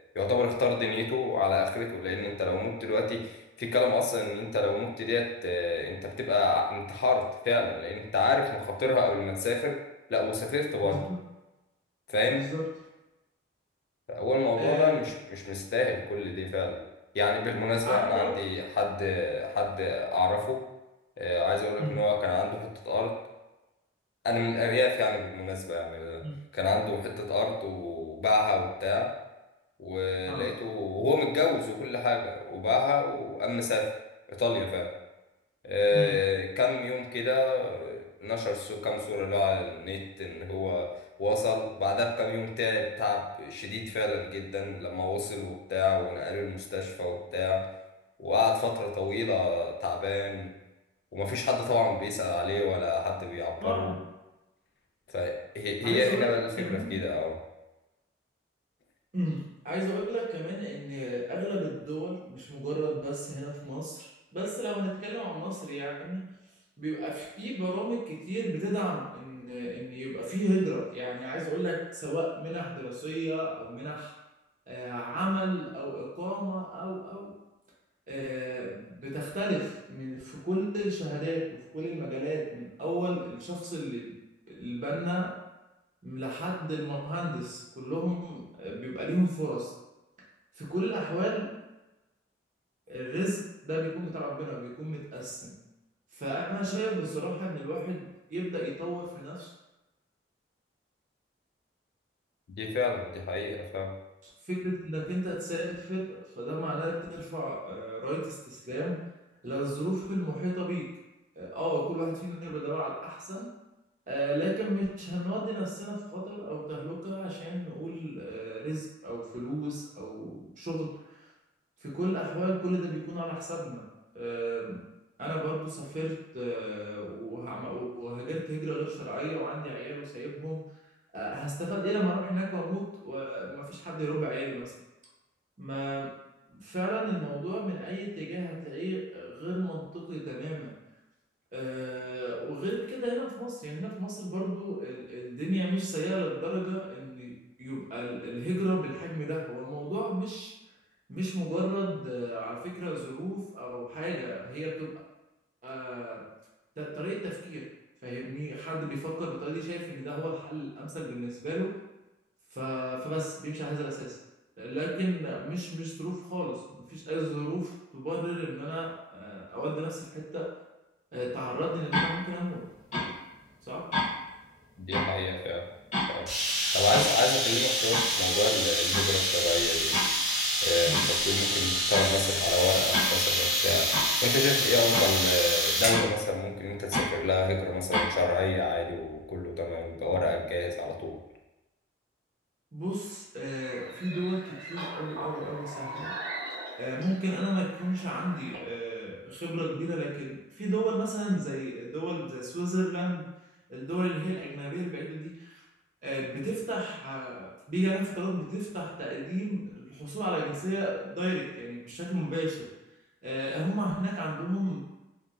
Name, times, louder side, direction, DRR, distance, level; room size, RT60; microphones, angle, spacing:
voice 1, 0.2-3.3 3.6-9.8 10.1-11.0 12.1-12.4 14.1-16.8 17.1-20.6 21.2-23.2 24.2-26.2 26.5-29.1 29.8-33.9 34.3-34.9 35.6-40.9 41.2-47.7 48.2-50.5 51.1-53.9 55.1-57.4 102.5-103.9 174.8-175.6 176.1-180.0 180.6-191.2, left 3 dB, 60° left, 2 dB, 0.3 m, -28 dB
voice 2, 10.8-11.1 12.3-12.6 14.6-15.0 17.8-18.3 21.8-22.0 26.2-26.3 30.3-30.5 35.9-36.1 53.6-53.9 55.8-56.3 56.6-57.0 59.1-66.2 66.8-74.1 74.7-77.3 78.1-84.2 84.6-85.3 86.0-89.7 90.6-91.5 92.9-95.5 96.1-99.5 104.4-109.0 109.4-110.8 111.4-113.5 114.1-121.3 121.8-123.9 124.1-124.8 125.2-130.6 131.1-134.7 135.6-136.1 136.5-140.7 141.5-147.3 147.6-150.5 151.1-154.9 155.6-156.2 156.8-157.6 158.0-161.7 162.5-164.2 164.6-170.5 171.1-172.6 173.7-173.9 180.8-181.0 184.9-185.0 192.7-196.1 196.8-203.3 203.7-205.6 206.0-212.7 213.2-214.8, right 1 dB, 45° right, -4 dB, 0.7 m, -33 dB
sound 1, 171.9-172.1 172.9-173.1 173.9-174.1 174.9-175.1 175.9-176.1 176.9-177.1 177.9-178.1 178.9-179.1 179.9-180.1 180.9-181.1 181.9-182.1 182.9-183.1 183.9-184.1 184.9-185.1 185.9-186.1 186.9-187.1 187.9-188.1, left 1 dB, 40° left, 0.8 m, -28 dB
sound 2, 176.3-186.0, equal, ahead, 0.6 m, -27 dB
sound 3, 193.5-198.6, right 1 dB, 80° right, 0.8 m, -40 dB
2.9 x 2.2 x 2.3 m, 0.97 s
head